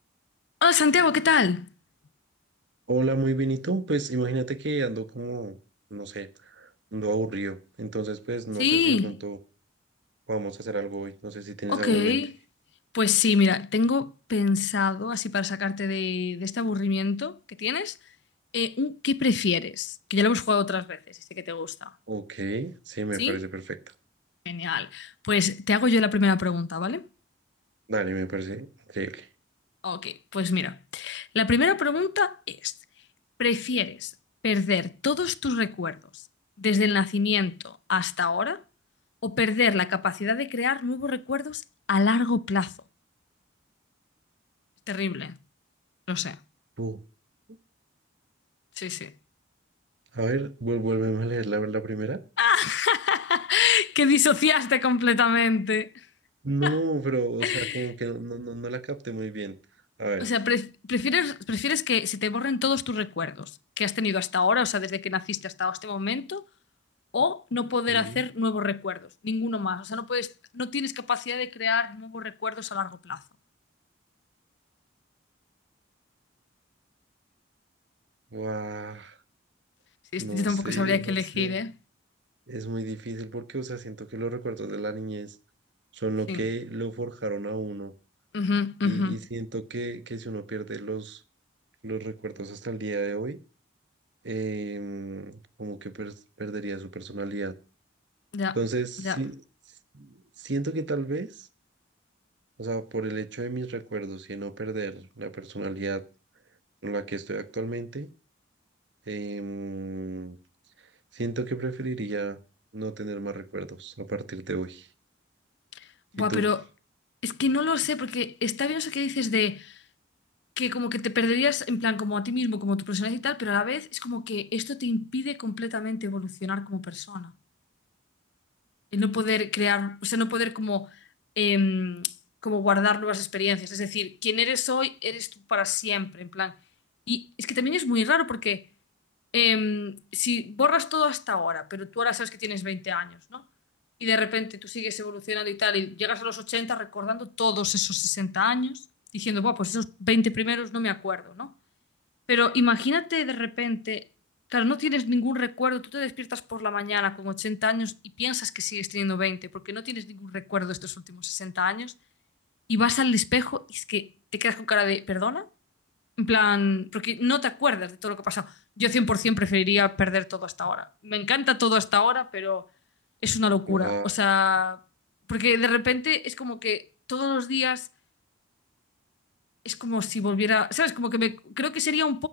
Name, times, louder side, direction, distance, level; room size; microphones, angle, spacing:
voice 1, 0.6-1.7 8.6-9.2 11.7-12.3 12.9-17.9 18.5-21.9 23.2-23.4 24.5-27.1 29.8-32.7 33.4-34.1 34.4-36.0 36.6-38.6 39.2-41.6 41.9-42.7 44.9-45.4 46.1-46.4 48.8-49.1 52.4-55.9 56.6-56.8 57.4-57.9 60.2-63.5 63.8-66.4 67.1-73.2 80.1-81.7 86.3-86.4 88.3-89.2 98.3-98.6 99.0-99.2 116.1-116.6 117.2-119.7 120.6-127.3 128.9-130.9 131.4-132.1 132.4-136.5 137.1-138.6 139.3-143.4 144.0-148.8 149.1-151.5 152.3-154.0 154.5-161.9 162.7-165.5 166.2-172.7 173.2-174.8 175.3-176.8 177.1-177.9 179.6-182.3, left 5 dB, 65° left, 0.6 m, -26 dB
voice 2, 2.9-5.6 5.9-6.3 6.6-9.4 10.3-12.2 22.1-23.8 27.9-29.3 46.8-47.0 50.1-52.2 56.4-59.6 60.0-60.3 67.9-68.2 78.3-79.2 80.2-81.6 82.5-85.3 85.9-87.9 88.8-91.2 91.8-93.4 94.2-97.5 98.5-99.3 99.9-101.5 102.6-106.0 106.8-108.1 109.1-110.4 111.1-112.4 112.7-114.9 116.2-116.5 173.7-174.4, right 2 dB, 65° right, 1.2 m, -31 dB
14.0 x 8.1 x 6.3 m
head